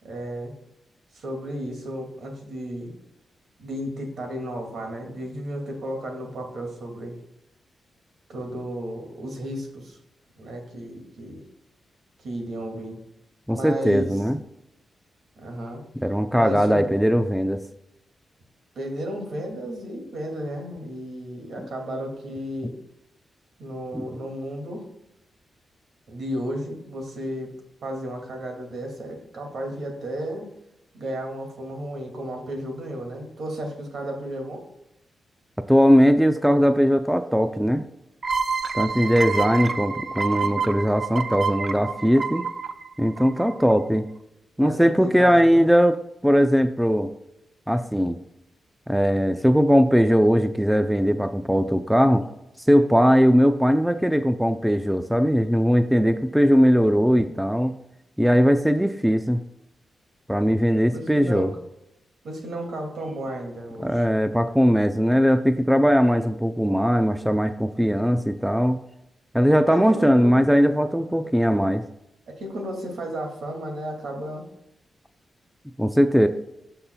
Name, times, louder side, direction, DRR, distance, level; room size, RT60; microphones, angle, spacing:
voice 1, 0.0-0.5 1.1-2.9 3.6-7.2 8.3-10.0 10.4-11.4 12.2-13.0 13.5-14.1 15.4-15.8 16.3-16.9 18.7-22.7 23.6-24.8 26.1-27.5 27.8-30.5 30.9-34.7 44.6-45.6 60.9-61.5 62.2-64.0 69.7-70.4 72.3-74.5, right 1 dB, 70° right, 2 dB, 2.4 m, -33 dB
voice 2, 13.5-14.4 15.9-17.6 21.6-21.7 23.9-24.1 35.7-37.8 38.7-42.5 43.0-44.1 44.6-47.1 47.7-48.2 48.9-52.3 52.7-57.7 58.2-59.4 60.3-61.5 63.1-63.2 63.8-68.8 69.3-71.8 75.8-76.3, equal, 5° right, 9 dB, 0.5 m, -19 dB
sound 1, 38.2-43.7, right 5 dB, 45° right, 0.7 m, -28 dB
14.5 x 5.7 x 2.3 m, 0.82 s
cardioid pair, 75°, 0 cm